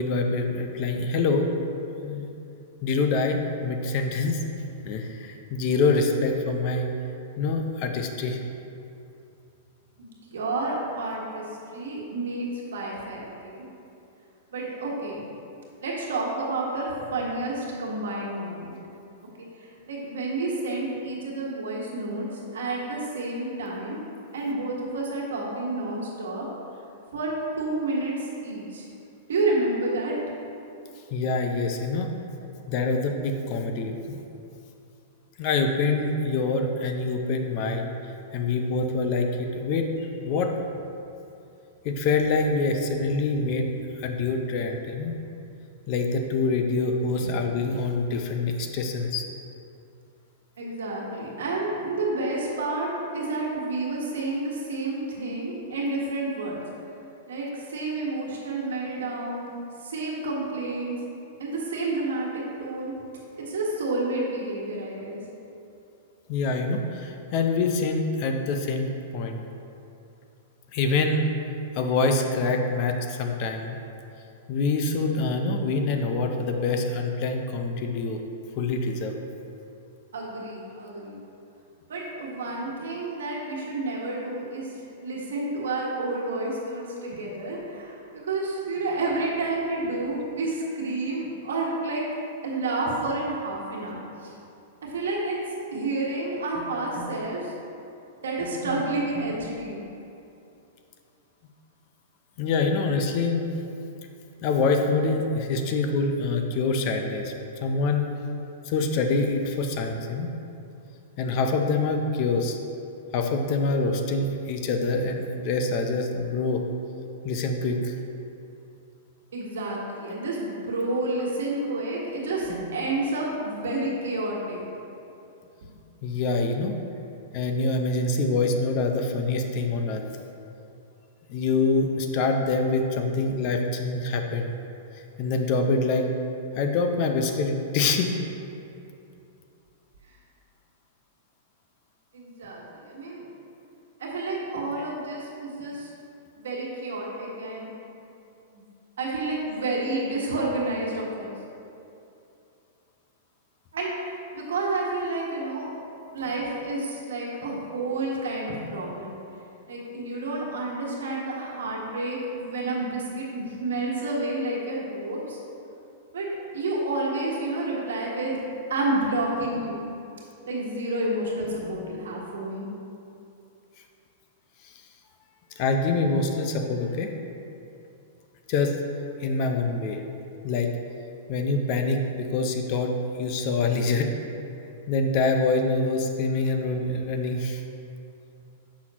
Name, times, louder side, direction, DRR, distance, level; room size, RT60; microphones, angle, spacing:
voice 1, 0.0-1.5 2.0-2.3 2.8-4.4 4.8-6.9 7.4-8.4 31.1-32.1 32.7-34.2 35.4-37.9 38.3-40.5 41.8-43.7 44.0-45.2 45.9-49.2 66.3-69.4 70.7-71.2 71.7-73.8 74.5-78.2 78.6-79.1 102.4-103.5 104.4-107.3 107.6-108.1 108.7-110.3 111.2-112.6 113.1-116.6 117.2-117.9 126.0-126.8 127.3-130.0 131.3-134.5 134.9-136.1 136.6-138.2 175.6-177.1 178.5-178.8 179.2-180.0 180.4-180.7 181.3-184.1 184.9-187.6, left 3 dB, 45° left, 4 dB, 0.6 m, -25 dB
voice 2, 10.0-11.4 11.7-13.7 14.5-15.2 15.8-18.8 19.4-24.0 24.3-26.4 27.1-28.9 29.3-30.2 47.2-47.3 50.6-56.6 57.3-59.4 59.8-60.9 61.4-62.3 62.6-62.9 63.4-65.2 80.1-81.2 81.9-92.0 92.4-94.3 94.8-95.4 95.7-97.5 98.2-99.8 119.3-124.6 142.1-143.2 144.0-145.9 146.4-147.7 148.5-148.6 149.0-151.4 153.7-155.7 156.1-159.2 159.7-165.4 166.1-166.3 166.5-168.4 168.7-169.9 170.4-172.6, right 2 dB, 90° right, -3 dB, 1.5 m, -30 dB
6.2 x 5.7 x 2.9 m, 2.7 s
hypercardioid pair, 140°, 0 cm